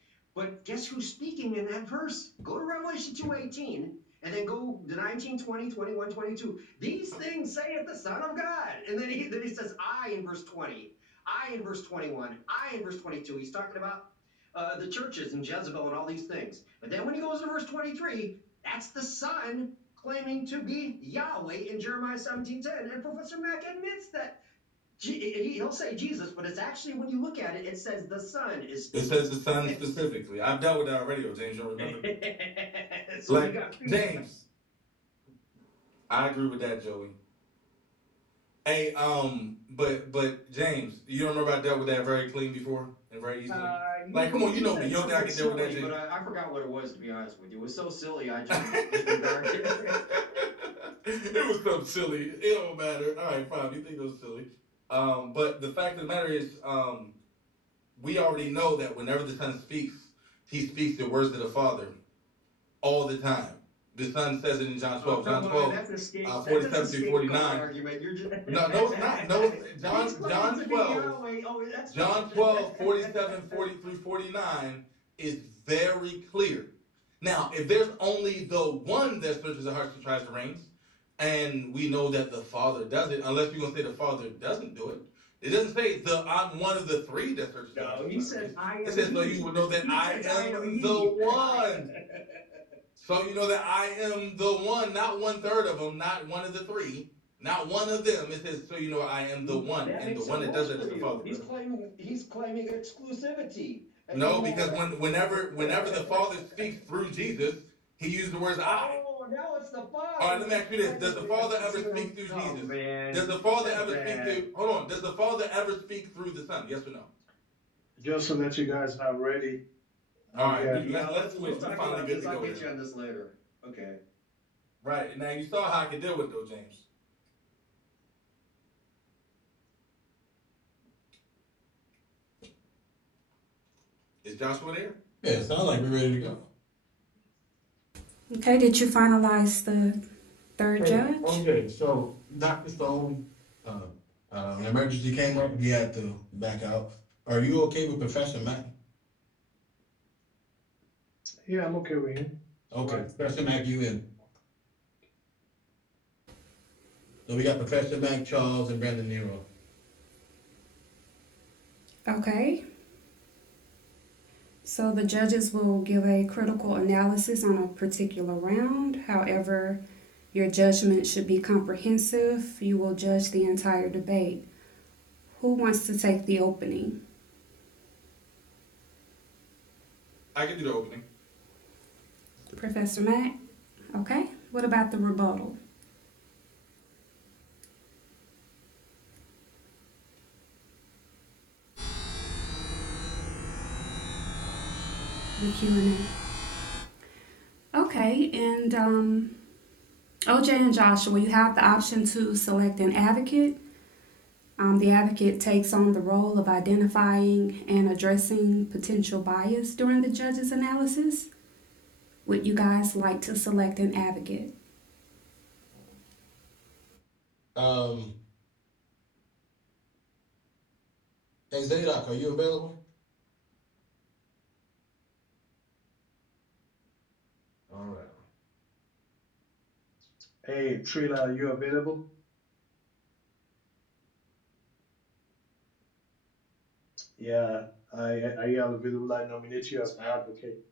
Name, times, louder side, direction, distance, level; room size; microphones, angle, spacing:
voice 1, 0.4-3.9 4.2-10.8 11.2-14.0 14.5-18.3 18.6-19.7 20.0-24.3 25.0-29.2 29.6-29.7 31.8-34.0 43.5-48.5 48.9-49.9 65.0-69.6 69.9-72.0 72.3-72.6 73.0-73.1 73.5-73.6 87.7-89.5 89.8-91.1 91.7-92.6 99.4-103.8 104.1-104.8 105.6-106.2 108.6-110.4 110.8-111.3 111.6-113.2 113.6-114.4 120.8-123.3 123.6-124.0, left 1 dB, 90° left, 1.0 m, -35 dB
voice 2, 28.9-31.9 33.3-33.5 33.9-34.2 36.1-37.1 38.6-43.7 44.1-45.9 48.5-54.4 54.9-57.1 58.0-60.0 60.5-61.9 62.8-63.5 63.9-65.7 66.2-67.6 68.5-71.1 71.9-74.8 75.2-76.6 77.2-80.6 81.2-85.0 85.4-87.7 88.8-91.8 93.0-97.0 97.4-101.4 104.1-107.6 108.0-108.9 110.2-112.6 113.1-117.0 120.4-122.6 124.8-126.7 134.2-134.9 180.3-181.0, right 1 dB, 20° right, 1.0 m, -30 dB
voice 3, 118.0-119.6 120.3-120.8 151.5-152.3 152.8-153.0 230.4-232.0 237.2-237.6 237.9-240.5, equal, 10° left, 0.4 m, -30 dB
voice 4, 135.2-136.4 140.8-143.2 143.6-143.9 144.3-146.8 147.3-148.6 152.7-154.0 157.3-159.4 217.5-218.1 221.5-222.7 227.7-228.0, equal, 50° left, 1.1 m, -28 dB
voice 5, 138.3-140.0 140.6-141.4 162.1-162.7 164.6-169.8 170.3-174.4 175.4-177.0 182.6-183.3 183.8-185.6 195.4-196.1 197.7-199.3 200.2-203.5 204.6-211.3 212.3-214.5, right 2 dB, 50° right, 0.4 m, -25 dB
sound 1, 191.8-196.8, left 1 dB, 35° left, 0.8 m, -35 dB
2.4 x 2.1 x 2.8 m
head